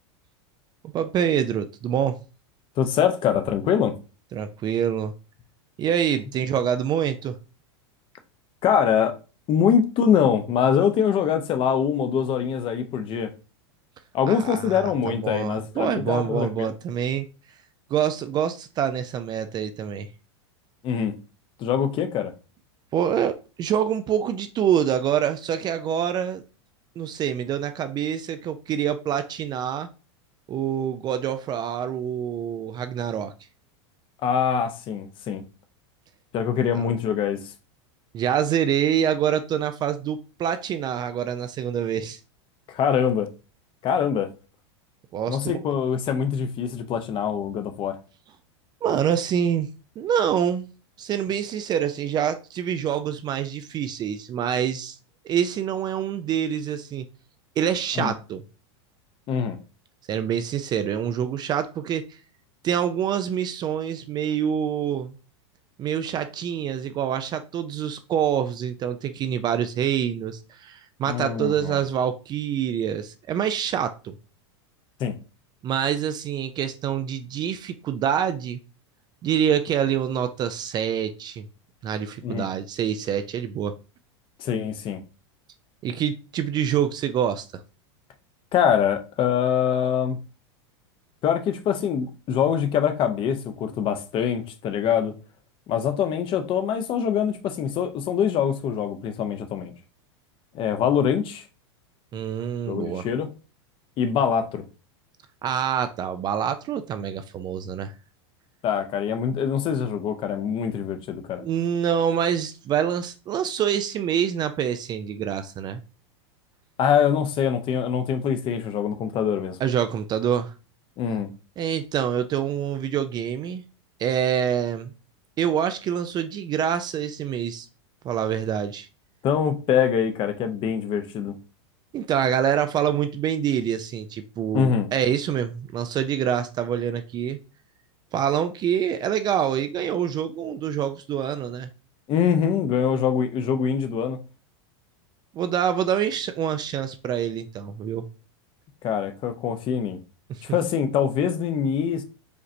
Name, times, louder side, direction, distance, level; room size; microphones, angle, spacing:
voice 1, 0.8-2.2 4.3-5.1 5.8-7.4 14.3-14.8 15.2-17.3 17.9-20.1 22.9-26.4 27.0-29.9 30.5-33.3 36.7-36.9 38.1-42.2 45.1-45.4 48.8-49.7 50.0-50.7 51.0-55.0 55.2-57.0 57.6-58.4 60.1-62.0 62.6-65.2 65.8-74.2 75.6-78.6 79.2-81.5 81.8-83.7 85.8-87.5 102.1-103.1 105.4-107.9 111.4-115.8 119.6-120.5 121.6-123.6 124.0-124.9 125.4-127.7 128.0-128.9 131.9-137.4 138.1-141.7 145.3-148.1 150.3-150.4, right 9 dB, 30° right, 0.4 m, -26 dB
voice 2, 2.8-4.0 8.6-9.2 9.5-13.3 14.1-16.7 20.8-21.1 21.6-22.3 34.2-35.4 36.3-37.5 42.7-43.3 43.8-44.3 45.3-48.0 58.0-58.1 59.3-59.6 71.1-71.8 75.0-75.2 82.2-82.5 84.4-85.0 88.5-90.2 91.2-95.1 95.7-99.7 100.5-101.5 102.7-103.3 104.0-104.6 108.6-111.4 116.8-119.6 121.0-121.3 129.2-131.3 134.5-134.9 142.1-144.2 148.8-150.0 150.4-152.0, left 8 dB, 35° left, 0.7 m, -24 dB
5.0 x 3.1 x 2.6 m
supercardioid pair, 125°, 15 cm